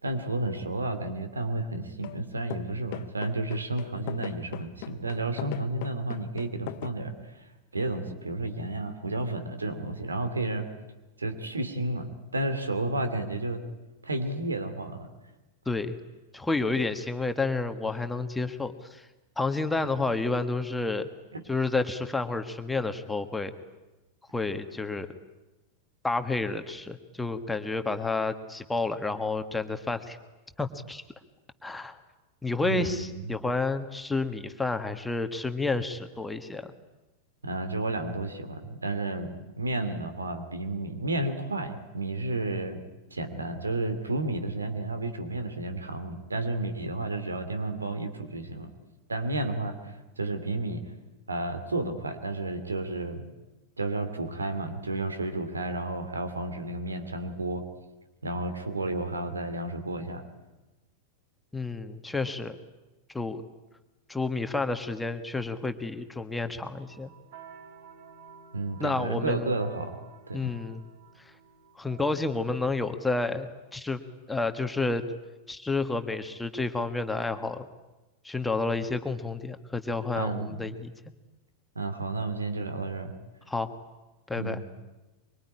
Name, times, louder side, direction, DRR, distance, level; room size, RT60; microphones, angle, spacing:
voice 1, 0.0-7.5 7.7-10.7 11.2-13.6 14.0-15.1 21.3-21.4 32.6-33.4 37.4-42.8 43.1-48.7 49.1-50.8 51.3-53.3 53.8-57.6 58.2-60.2 68.5-70.0 70.3-70.5 80.1-80.8 81.7-83.1 84.4-84.6, right 2 dB, 75° right, 8 dB, 2.7 m, -32 dB
sound 1, 2.0-2.2 2.5-6.9, left 16 dB, 50° left, 0.8 m, -39 dB
voice 2, 15.6-16.0 16.3-19.0 19.4-21.1 21.5-23.5 24.3-25.1 26.0-30.2 30.6-31.0 31.6-32.0 32.4-36.7 61.5-62.6 63.1-63.4 64.1-67.1 68.8-69.5 70.3-70.9 71.7-74.0 74.3-75.0 75.5-77.6 78.2-80.9 83.5-83.7 84.3-84.6, left 3 dB, 5° left, 8 dB, 1.6 m, -30 dB
sound 2, 66.6-74.1, right 6 dB, 55° right, 5.8 m, -53 dB
24.0 x 24.0 x 9.9 m, 1.1 s
figure-of-eight pair, 90°, 0 cm